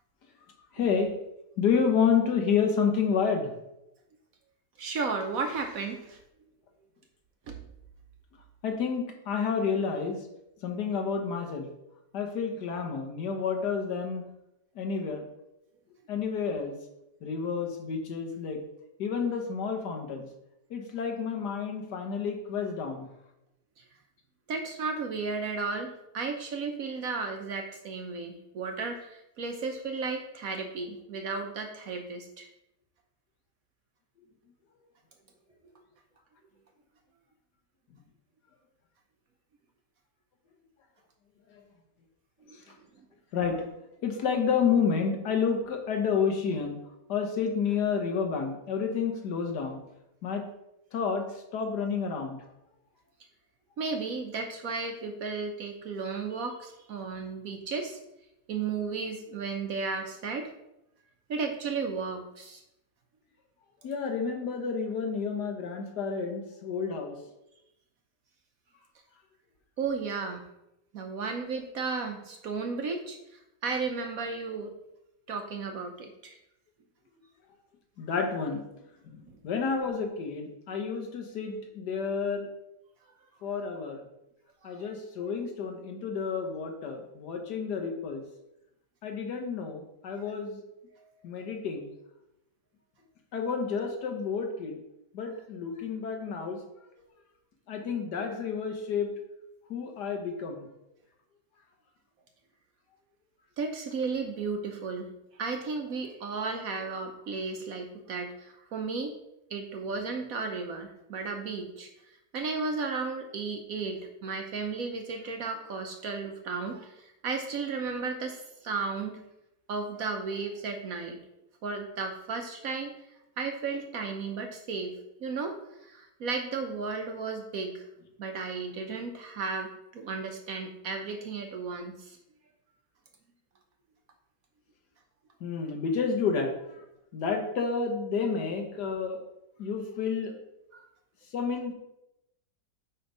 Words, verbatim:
Hey, do you want to hear something wild? Sure, what happened? I think I have realized something about myself. I feel glamour near waters than anywhere, anywhere else. Rivers, beaches, lakes, even the small fountains. It's like my mind finally quiets down. That's not weird at all. I actually feel the exact same way. Water places feel like therapy without the therapist. Right. It's like the moment I look at the ocean or sit near a riverbank, everything slows down. My thoughts stop running around. Maybe that's why people take long walks on beaches in movies when they are sad. It actually works. Yeah, I remember the river near my grandparents' old house. Oh, yeah, the one with the stone bridge. I remember you talking about it. That one. When I was a kid, I used to sit there for hours. I just throwing stone into the water, watching the ripples. I didn't know I was meditating. I was just a bored kid. But looking back now, I think that river shaped who I become. That's really beautiful. I think we all have a place like that. For me, it wasn't a river, but a beach. When I was around e- eight, my family visited a coastal town. I still remember the sound of the waves at night. For the first time, I felt tiny but safe. You know, like the world was big, but I didn't have to understand everything at once. Hmm, beaches do that. That uh, they make uh, you feel some in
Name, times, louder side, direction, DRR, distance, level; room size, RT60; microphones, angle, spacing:
voice 1, 0.7-1.1 1.6-3.5 8.6-10.2 10.6-11.7 12.1-14.2 14.7-15.2 16.1-16.7 17.2-18.6 19.0-20.3 20.7-23.1 41.5-41.6 43.3-43.7 44.0-46.8 47.1-49.8 50.2-50.4 50.9-52.4 63.8-67.1 78.0-78.6 79.1-82.5 83.4-84.0 84.6-88.2 89.0-90.6 91.2-91.9 93.3-94.8 95.1-96.6 97.7-99.1 99.7-100.7 135.4-136.8 137.1-139.2 139.6-140.4 141.3-141.7, left 6 dB, 70° left, 4 dB, 1.5 m, -30 dB
voice 2, 4.8-6.2 7.5-7.6 23.8-23.9 24.5-32.5 42.5-42.6 53.8-58.0 58.5-60.5 61.3-62.6 69.8-70.5 70.9-74.7 75.3-76.4 84.6-84.8 91.0-91.1 103.6-105.1 105.4-109.1 109.5-111.9 112.3-119.2 119.7-121.2 121.6-122.9 123.4-127.9 128.2-132.2 140.7-140.9, right 4 dB, 65° right, 4 dB, 1.0 m, -34 dB
8.2 x 3.5 x 5.3 m, 0.87 s
omnidirectional pair, 1.9 m